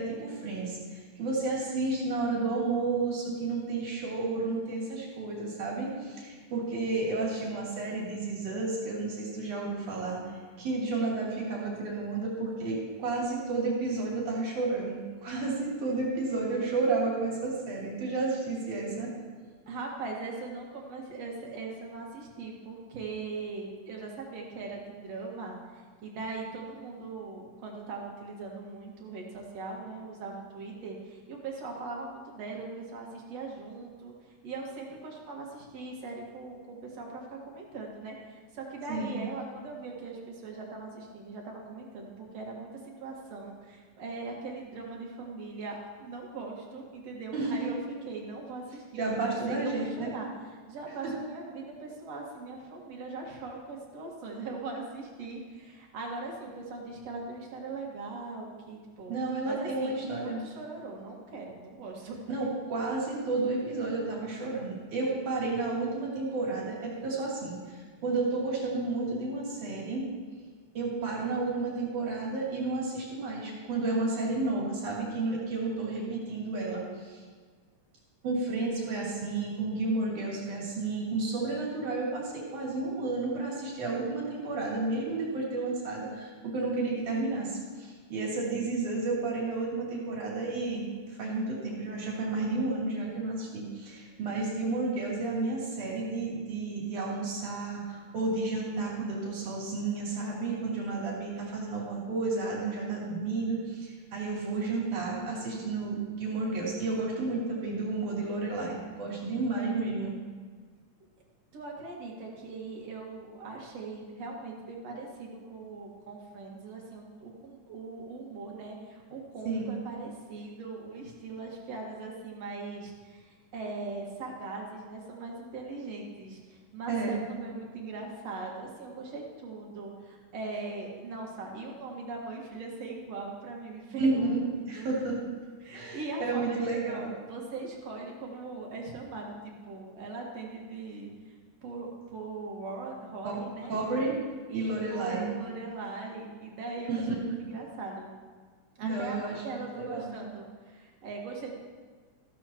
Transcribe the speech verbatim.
tipo Friends, que você assiste na hora do almoço, que não tem choro, não tem essas coisas, sabe? Porque eu assisti uma série, This Is Us, que eu não sei se tu já ouviu falar, que Jonathan ficava tirando onda porque quase todo episódio eu tava chorando. Quase todo episódio eu chorava com essa série. Tu já assistisse essa? Rapaz, essa eu não comecei, essa, essa eu não assisti, porque eu já sabia que era de drama, e daí todo mundo, quando estava utilizando muito rede social, né, usava o Twitter, e o pessoal falava muito dela, e o pessoal assistia junto, e eu sempre costumava assistir série com, com o pessoal para ficar comentando, né? Só que daí, Sim. ela, quando eu via que as pessoas já estavam assistindo, já estavam comentando, porque era muita situação, é, aquele drama de família, não gosto, entendeu? Aí eu fiquei, não vou assistir. Já basta da gente, né? Já basta minha vida pessoal, assim, minha família já chora com as situações, eu vou assistir. Agora sim, o pessoal diz que ela tem uma história legal, que tipo... Não, ela tem assim, uma história... Muito chororô, não quero, não gosto. Não, quase todo episódio eu tava chorando. Eu parei na última temporada, é porque eu sou assim, quando eu tô gostando muito de uma série... eu paro na última temporada e não assisto mais. Quando é uma série nova, sabe? Que, que eu não tô repetindo ela. Com Friends foi assim, com Gilmore Girls foi assim, com Sobrenatural eu passei quase um ano para assistir a última temporada, mesmo depois de ter lançado, porque eu não queria que terminasse. E essa This Is Us eu parei na última temporada e faz muito tempo, eu acho que faz mais de um ano já que eu não assisti. Mas Gilmore Girls é a minha série de, de, de almoçar, ou de jantar quando eu tô sozinha, sabe? Quando o Jonathan tá fazendo alguma coisa, a Adam já tá dormindo, aí eu vou jantar assistindo Gilmore Girls. E eu gosto muito também do humor de Lorelai, gosto demais mesmo. Tu acredita que eu achei realmente bem parecido com, com Friends, assim, o, o, o humor, né? O cômico é parecido, o estilo, as piadas assim mais é, sagazes, né? São mais inteligentes. Marcelo também é muito engraçado, assim, eu gostei de tudo. É, nossa, e o nome da mãe e filha ser igual, pra mim me fez muito. E a é forma muito legal. Você escolhe como é chamado, tipo, ela atende de por, por Rory, né? Rory e Lorelai. Lorelai, e daí eu achei muito engraçado. Até Não, a Marcela eu tô gostando. É, gostei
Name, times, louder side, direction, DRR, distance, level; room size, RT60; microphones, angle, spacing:
voice 1, 0.0-19.1 38.9-39.2 47.3-47.7 49.0-50.1 51.0-51.1 59.1-60.4 62.3-70.1 70.7-77.2 78.2-110.2 119.4-119.8 126.9-127.2 134.0-134.4 134.7-135.2 135.7-137.1 143.2-143.4 143.7-144.2 144.5-145.3 146.9-147.4 148.8-150.2, right 3 dB, 90° right, -4 dB, 4.5 m, -31 dB
voice 2, 19.7-34.1 34.4-42.7 43.0-48.8 49.2-50.3 50.7-59.2 59.4-62.2 111.5-134.9 135.6-141.1 141.6-143.8 144.5-147.0 147.5-148.1 148.7-151.5, right 3 dB, 60° right, -1 dB, 2.7 m, -40 dB
14.5 x 13.5 x 2.9 m, 1.5 s
omnidirectional pair, 3.4 m